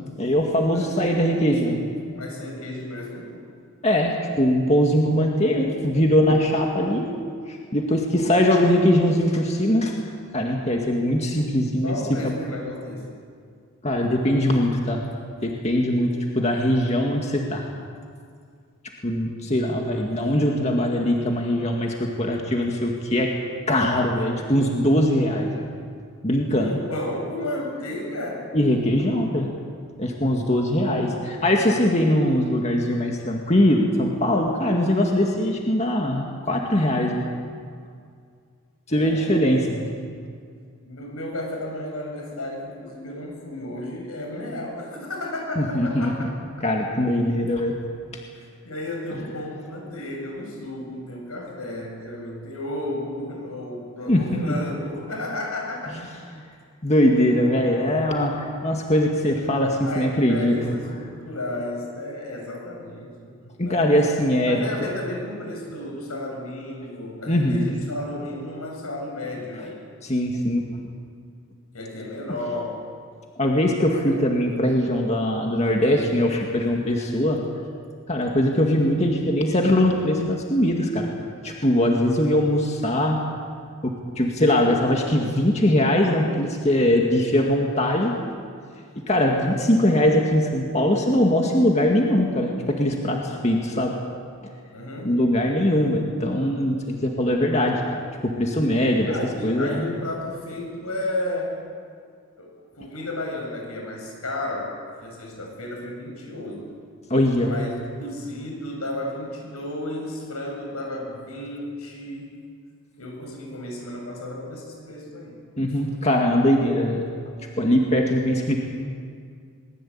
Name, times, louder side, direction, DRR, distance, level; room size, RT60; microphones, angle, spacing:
voice 1, 0.2-1.8 3.8-7.1 7.5-9.9 10.3-12.0 12.2-12.3 13.8-15.0 15.4-17.7 19.0-23.3 23.7-25.7 26.2-26.7 28.5-29.5 30.0-37.3 38.9-39.9 45.6-46.1 46.6-47.7 49.1-49.3 54.1-54.6 56.8-60.6 63.6-64.6 67.3-67.7 70.0-70.6 73.4-77.4 78.1-81.1 81.4-83.2 83.8-88.1 89.1-93.9 95.0-99.1 99.4-99.9 107.1-107.5 115.6-117.0 117.6-118.6, left 1 dB, 30° left, 1 dB, 2.0 m, -21 dB
voice 2, 0.7-1.9 2.1-3.4 11.8-13.1 26.6-28.4 38.9-39.5 40.8-46.7 48.3-56.0 57.2-57.9 59.8-64.0 64.5-69.8 71.7-72.8 74.1-74.2 94.7-95.2 99.1-101.5 102.4-102.5 102.8-104.8 105.0-106.6 107.4-112.3 113.0-115.4 115.7-115.8, left 1 dB, 90° left, 1 dB, 7.4 m, -33 dB
22.5 x 20.5 x 8.8 m, 2.2 s
head